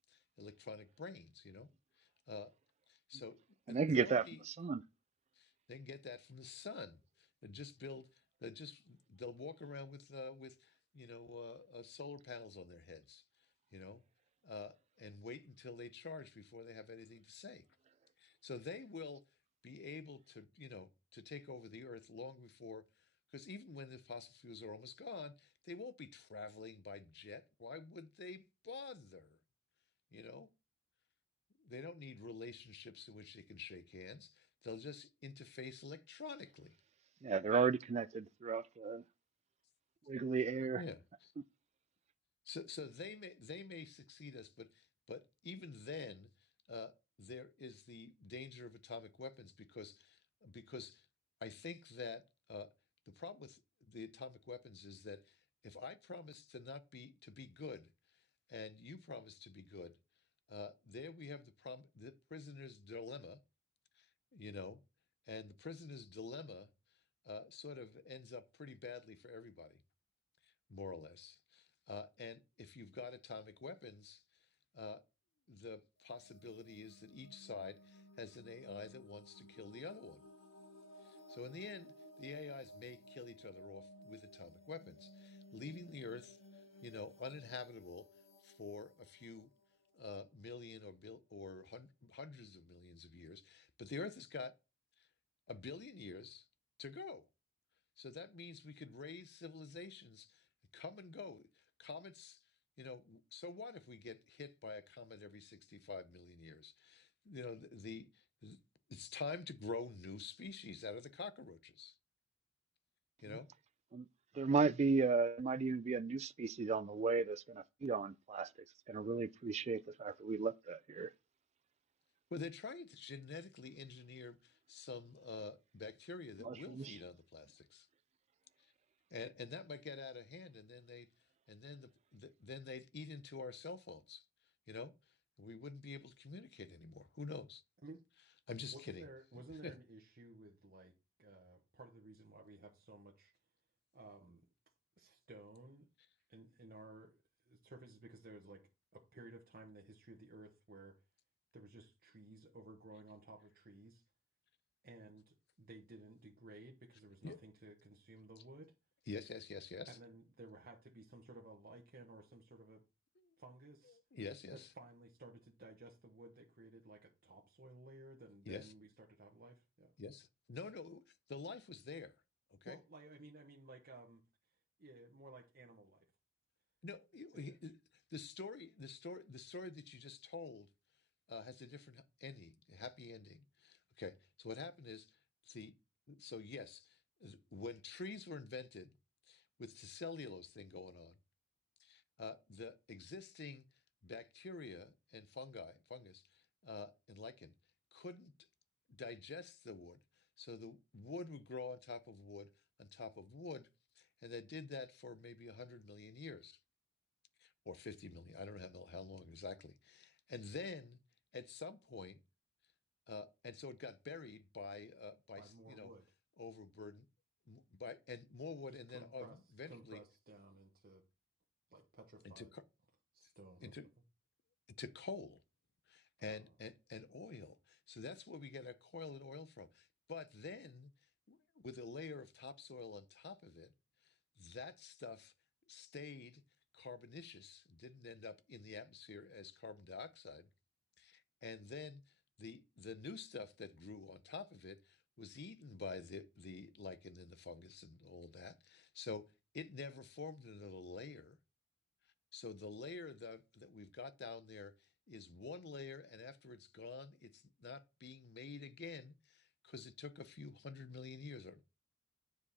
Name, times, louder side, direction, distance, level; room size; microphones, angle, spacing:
voice 1, 0.1-1.7 2.0-2.5 2.9-3.4 3.7-4.4 5.4-7.0 7.4-8.1 8.4-13.2 13.7-14.0 14.4-17.6 18.2-19.2 19.6-22.8 23.3-29.4 30.1-30.5 31.6-36.7 40.8-41.3 42.5-46.3 46.7-46.9 47.2-51.0 51.4-52.2 52.5-52.7 53.2-53.6 53.9-55.4 55.6-57.9 58.5-60.0 60.5-63.4 64.0-64.1 64.3-64.8 65.3-66.7 67.2-69.8 70.7-74.2 74.7-75.0 75.5-80.2 81.0-81.9 82.2-86.4 86.8-88.0 88.4-89.5 89.9-94.5 95.5-96.4 96.8-97.3 98.0-100.4 100.7-101.5 101.8-102.4 102.8-108.6 108.9-111.9 113.2-113.5 122.3-127.9 129.1-131.1 131.5-134.2 134.7-134.9 135.4-137.6 138.5-139.0 139.6-139.7 157.2-157.4 159.1-159.9 164.1-164.7 168.5-168.7 170.0-171.0 171.3-172.1 172.5-172.8 176.8-177.7 178.1-180.7 181.3-185.1 185.5-185.7 186.1-188.9 189.3-191.2 191.8-193.6 194.0-196.2 196.6-197.5 197.9-198.3 198.9-200.0 200.4-202.5 202.8-203.7 204.0-206.6 207.4-211.0 211.3-212.2 213.1-215.9 216.4-217.1 217.5-219.3 219.6-220.0 222.2-222.6 223.6-223.9 224.8-225.4 225.9-230.9 231.3-233.7 234.4-235.3 235.7-236.4 236.7-240.5 241.0-242.0 242.4-249.2 249.5-251.4 252.3-254.7 255.1-261.6, left 4 dB, 55° left, 0.6 m, -49 dB
voice 2, 3.7-4.8 37.2-39.0 40.1-40.8 113.9-114.1 114.3-118.5 118.9-121.1 126.4-126.9, right 4 dB, 35° right, 0.3 m, -35 dB
sound 1, 76.0-90.7, equal, 80° left, 1.8 m, -59 dB
voice 3, 138.7-140.9 141.2-143.3 143.9-144.4 145.0-145.9 146.3-147.1 147.4-148.6 148.9-151.0 151.5-154.0 154.8-158.7 159.9-162.8 163.4-164.0 164.5-169.9 172.7-174.2 174.8-176.0 177.3-177.6 215.4-216.1 218.7-219.4 219.7-221.0 221.7-222.5 223.1-223.7, right 2 dB, 50° right, 1.1 m, -56 dB
9.5 x 4.9 x 4.1 m
head